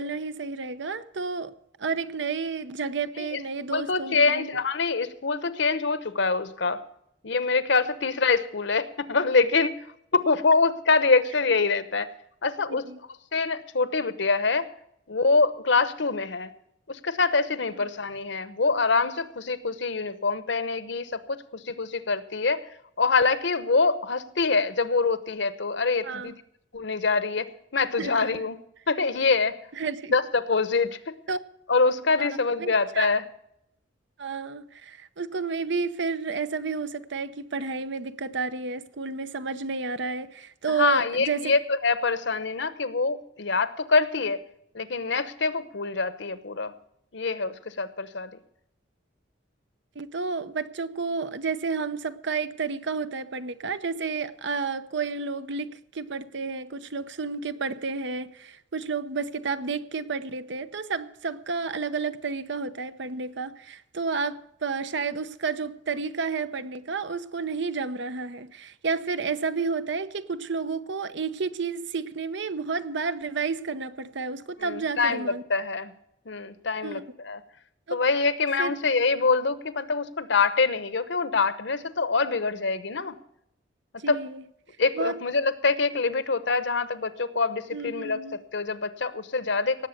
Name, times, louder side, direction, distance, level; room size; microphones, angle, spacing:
voice 1, 0.0-1.5 1.8-4.5 12.7-13.0 26.0-26.3 28.0-28.3 29.8-30.1 31.3-31.4 32.2-32.3 32.6-33.1 34.2-41.5 49.9-75.4 76.8-77.0 77.9-78.0 78.6-78.7 84.0-84.4 85.0-85.2 87.7-88.4, right 4 dB, 65° right, 0.8 m, -31 dB
voice 2, 3.7-6.8 7.2-9.7 10.1-12.1 12.4-12.8 13.3-14.6 15.1-16.5 16.9-21.4 21.6-22.6 23.0-26.4 26.7-28.6 28.9-29.6 30.1-31.0 31.7-33.2 40.8-44.4 44.7-46.7 47.1-48.3 74.6-75.9 76.3-77.4 77.9-83.1 84.1-84.2 84.8-89.9, left 4 dB, 65° left, 1.0 m, -25 dB
18.5 x 7.7 x 6.6 m
head